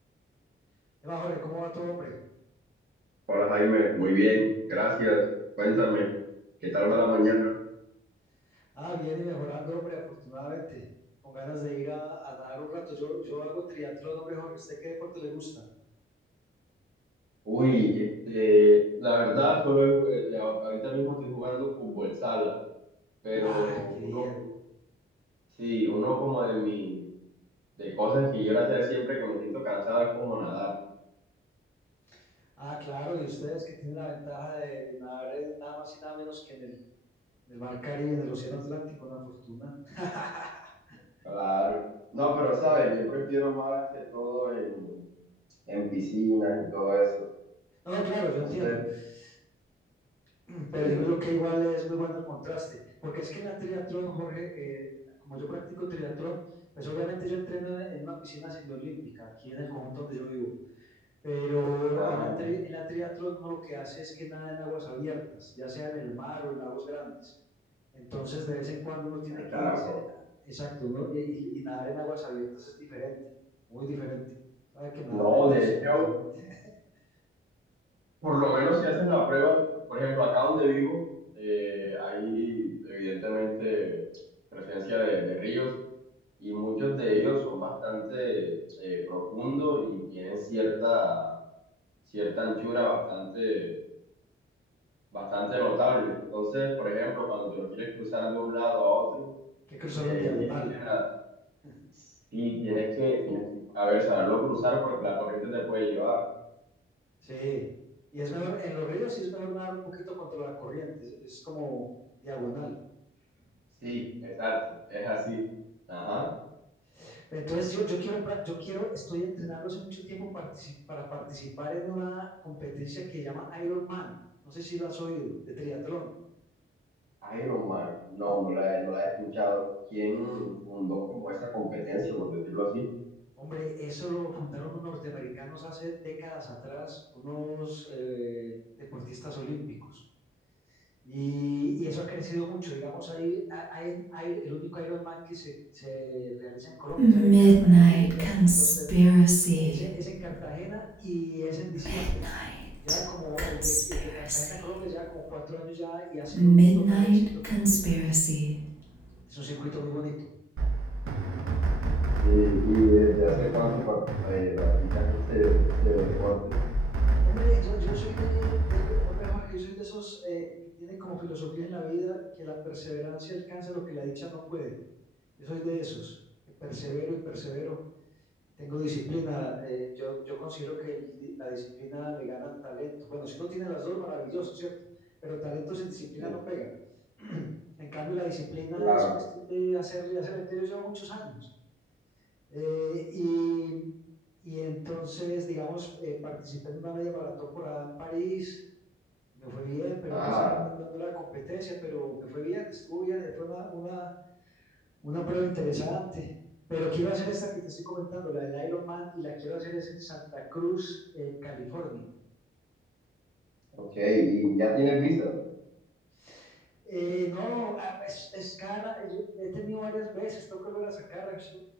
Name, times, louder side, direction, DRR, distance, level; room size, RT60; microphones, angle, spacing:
voice 1, 1.0-2.1 8.5-10.9 11.2-15.6 23.4-24.4 32.1-32.2 32.6-36.8 37.5-39.2 39.5-41.0 47.8-49.4 50.5-52.8 53.0-54.9 55.2-56.4 56.7-60.5 60.8-60.9 61.2-67.3 67.9-70.0 70.4-73.1 73.7-74.2 74.7-76.3 76.6-76.7 99.7-100.7 101.6-101.7 107.2-107.7 108.1-111.8 112.2-112.7 116.9-124.1 124.4-126.1 130.3-130.4 133.4-140.0 140.7-148.9 149.6-152.2 152.8-157.4 157.7-158.4 159.3-160.3 167.2-170.5 170.8-174.7 175.4-176.1 176.6-177.8 178.6-184.7 185.2-186.7 187.2-187.5 187.8-189.2 189.5-191.4 192.5-193.8 194.4-198.6 199.3-204.1 205.0-206.3 206.7-212.0 216.2-221.6, equal, 10° left, -7 dB, 1.1 m, -36 dB
voice 2, 3.3-5.2 5.6-6.1 6.6-7.5 17.4-22.5 23.2-24.5 25.6-27.0 27.8-30.7 41.2-41.8 42.1-45.1 45.7-47.2 48.6-48.8 50.8-50.9 62.0-62.5 69.3-70.0 75.1-76.1 78.2-79.6 79.9-81.0 81.3-84.0 84.5-85.7 86.4-91.4 92.1-93.7 95.1-99.3 100.0-100.3 100.7-101.0 102.3-106.2 113.8-114.6 114.9-115.4 115.9-116.3 127.2-129.6 129.9-132.8 162.2-166.5 186.2-186.3 188.7-189.1 200.1-200.7 213.7-215.3, equal, 50° right, -6 dB, 1.3 m, -27 dB
Whispering, 147.0-149.8 151.8-152.6 152.9-153.0 153.4-154.5 156.3-158.5, right 3 dB, 10° right, 0.8 m, -20 dB
sound 1, 160.6-169.3, right 3 dB, 85° right, 0.5 m, -26 dB
3.8 x 3.1 x 2.5 m, 0.79 s
wide cardioid pair, 170°, 21 cm